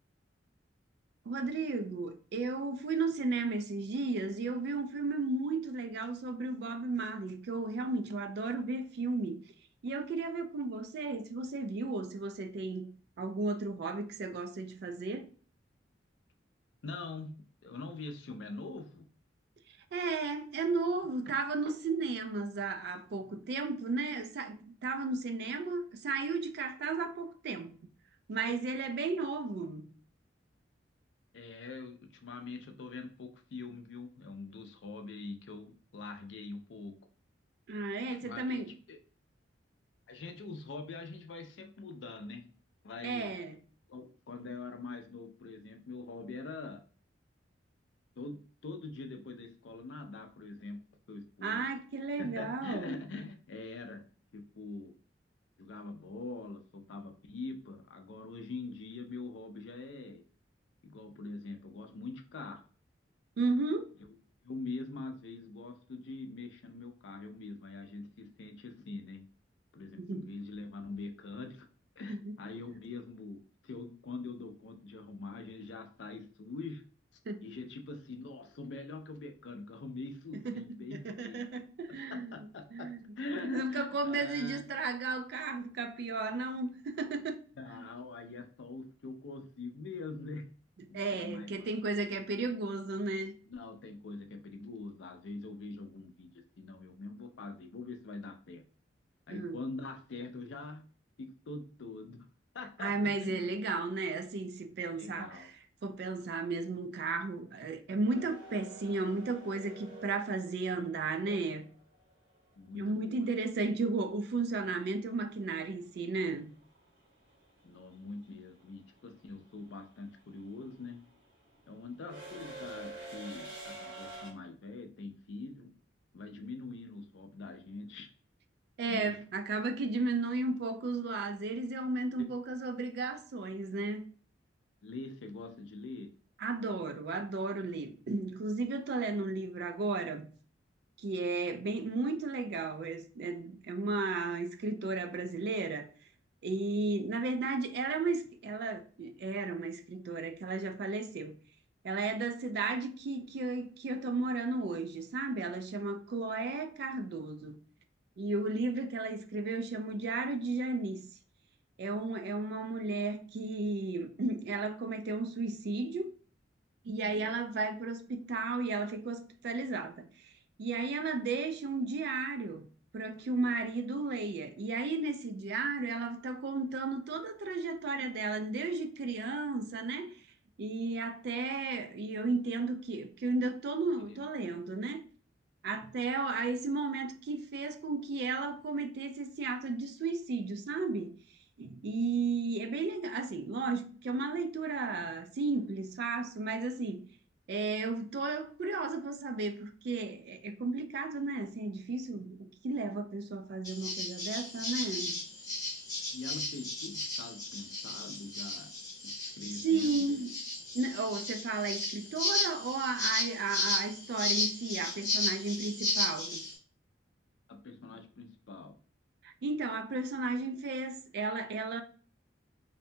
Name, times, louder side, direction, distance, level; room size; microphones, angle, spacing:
voice 1, 1.3-9.4 9.8-15.3 19.9-27.7 28.3-29.9 37.7-38.7 43.0-43.6 51.4-53.0 63.4-63.9 70.0-70.3 72.1-72.4 77.3-77.4 80.5-87.4 87.7-87.9 90.9-93.4 99.3-99.6 102.8-105.5 105.8-111.7 112.7-116.5 128.8-134.1 136.4-140.3 141.0-145.9 146.4-151.4 151.8-157.6 158.2-161.1 161.8-166.1 166.8-170.3 170.6-172.7 172.9-180.2 180.6-185.0 185.6-191.2 191.6-197.1 197.5-205.2 209.6-210.4 210.7-216.4 219.2-221.8, right 3 dB, 60° right, 0.3 m, -34 dB
voice 2, 16.8-17.4 17.6-19.1 31.3-37.0 38.2-39.0 40.1-42.5 42.8-43.3 43.9-46.8 48.2-50.8 51.1-51.7 52.2-54.0 54.3-54.9 55.6-60.2 60.8-62.6 64.4-69.3 69.7-71.7 72.0-76.8 77.4-81.4 81.9-82.9 83.2-84.6 87.6-90.5 90.9-91.8 93.5-98.6 99.3-100.8 101.2-102.3 102.5-103.4 104.8-105.5 112.6-113.4 117.6-121.0 121.7-125.7 126.1-128.1 128.9-129.2 132.2-132.3 134.8-136.1 167.0-167.3 184.0-184.5 206.1-208.7 209.0-210.2 217.5-218.8, left 3 dB, 80° left, 0.4 m, -44 dB
sound 1, 108.1-112.1 114.5-114.6 115.9-116.2 116.5-124.3, right 2 dB, 85° right, 1.1 m, -48 dB
sound 2, 203.6-216.5, left 2 dB, 20° left, 0.9 m, -34 dB
2.7 x 2.1 x 2.6 m
head